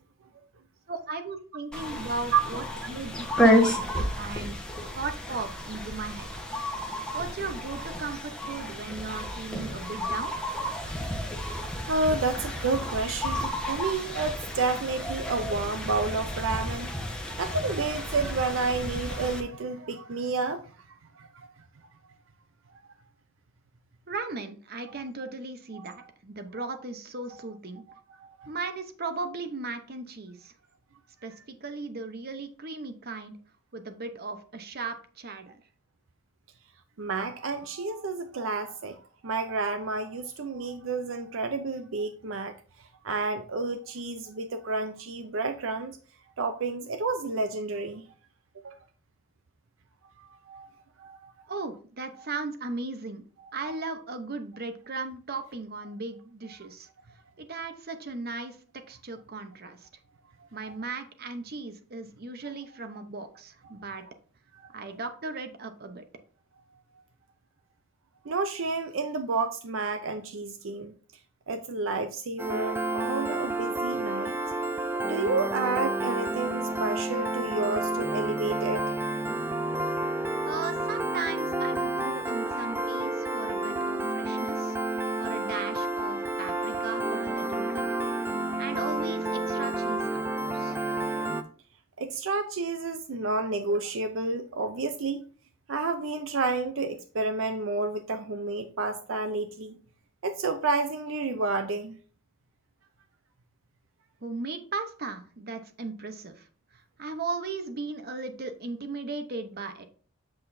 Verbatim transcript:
So I was thinking about what energy Press. drinks and thought popped into my head. What's your go-to comfort food when you're feeling a bit down? Oh, that's a good question. For me, it's definitely a warm bowl of ramen. Nothing beats it when I need a little pick me up. Ramen, I can totally see that. The broth is so soothing. Mine is probably mac and cheese, specifically the really creamy kind with a bit of a sharp cheddar. Mac and cheese is a classic. My grandma used to make this incredible baked mac and a cheese with a crunchy breadcrumbs toppings. It was legendary. Oh, that sounds amazing. I love a good breadcrumb topping on baked dishes. It adds such a nice texture contrast. My mac and cheese is usually from a box, but I doctor it up a bit. No shame in the boxed mac and cheese game. It's a lifesaver on a busy night. Do you add anything special to yours to elevate it? Uh, sometimes I do throw in some peas for a bit of freshness or a dash of paprika for a little kick. And always extra cheese, of course. Extra cheese is non negotiable, obviously. I have been trying to experiment more with the homemade pasta lately. It's surprisingly rewarding. Homemade pasta? That's impressive. I've always been a little intimidated by it.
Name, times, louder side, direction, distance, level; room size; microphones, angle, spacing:
voice 1, 0.9-3.9 4.2-4.6 4.9-6.3 7.1-10.3 24.1-27.8 28.5-30.5 31.2-33.3 33.7-35.6 51.5-53.3 53.5-56.9 57.4-58.6 58.9-59.9 60.5-64.0 64.7-66.0 80.4-84.8 85.2-88.0 88.6-90.8 104.2-106.4 107.0-109.8, right 3 dB, 50° right, 0.9 m, -36 dB
sound 1, 1.7-19.4, equal, 5° left, 1.1 m, -31 dB
voice 2, 11.9-17.0 17.3-20.6 21.2-21.5 25.7-26.0 28.2-28.5 37.0-42.6 43.0-46.0 46.4-48.1 48.6-48.7 50.2-50.7 51.0-51.3 64.8-64.9 68.2-70.9 71.5-74.4 74.9-78.9 88.5-88.6 92.0-95.2 95.7-99.7 100.2-102.0, right 3 dB, 75° right, 0.6 m, -30 dB
Piano, 72.4-91.4, right 2 dB, 10° right, 0.4 m, -30 dB
7.8 x 6.4 x 2.7 m
head